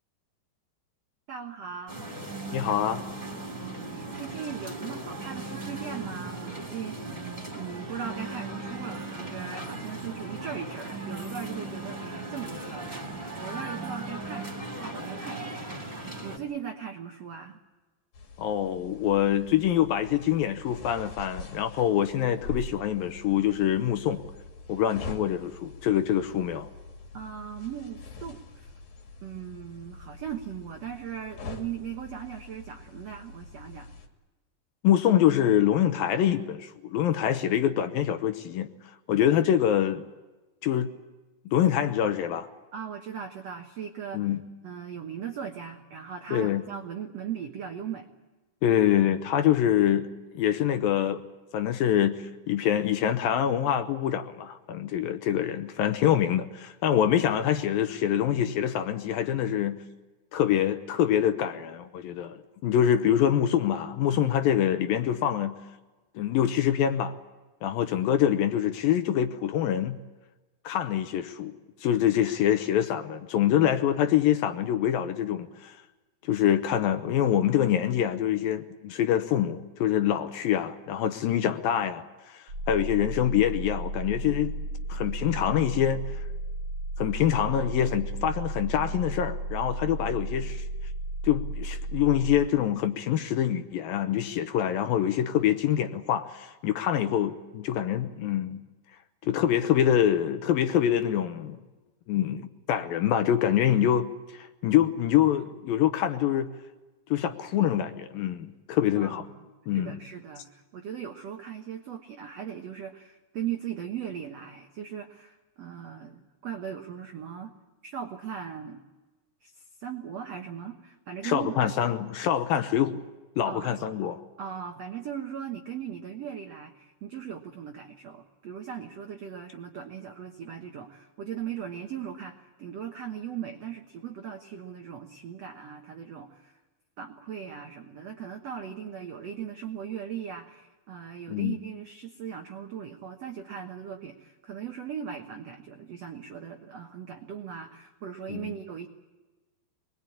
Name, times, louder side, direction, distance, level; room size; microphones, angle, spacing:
voice 1, 1.3-2.0 3.8-7.3 7.5-13.0 13.4-15.9 16.2-17.6 27.1-28.7 29.2-33.9 42.7-44.4 44.6-48.1 109.0-109.4 109.7-117.5 117.8-118.8 119.4-121.6 123.5-123.8 124.4-136.6 137.0-148.9, right 8 dB, 75° right, 1.4 m, -38 dB
sound 1, 1.9-16.4, right 2 dB, 10° right, 3.0 m, -37 dB
voice 2, 2.5-3.0 18.4-24.2 24.7-26.7 34.8-38.7 39.1-40.0 40.6-40.9 41.5-42.5 44.1-44.4 46.3-46.6 48.6-50.1 50.3-51.2 51.5-59.8 60.3-65.5 66.2-67.1 67.6-70.0 70.6-71.5 71.8-75.8 76.2-84.5 84.9-86.0 87.0-90.6 91.2-98.6 99.2-101.6 102.1-104.1 104.3-106.5 107.1-109.2 109.7-110.0 121.2-123.0 123.4-124.2 141.3-141.6 148.3-148.5, left 10 dB, 75° left, 2.3 m, -25 dB
sound 2, 18.1-34.1, left 3 dB, 50° left, 3.1 m, -44 dB
sound 3, 82.5-92.5, right 2 dB, 45° right, 2.5 m, -34 dB
25.5 x 21.0 x 8.6 m
omnidirectional pair, 4.9 m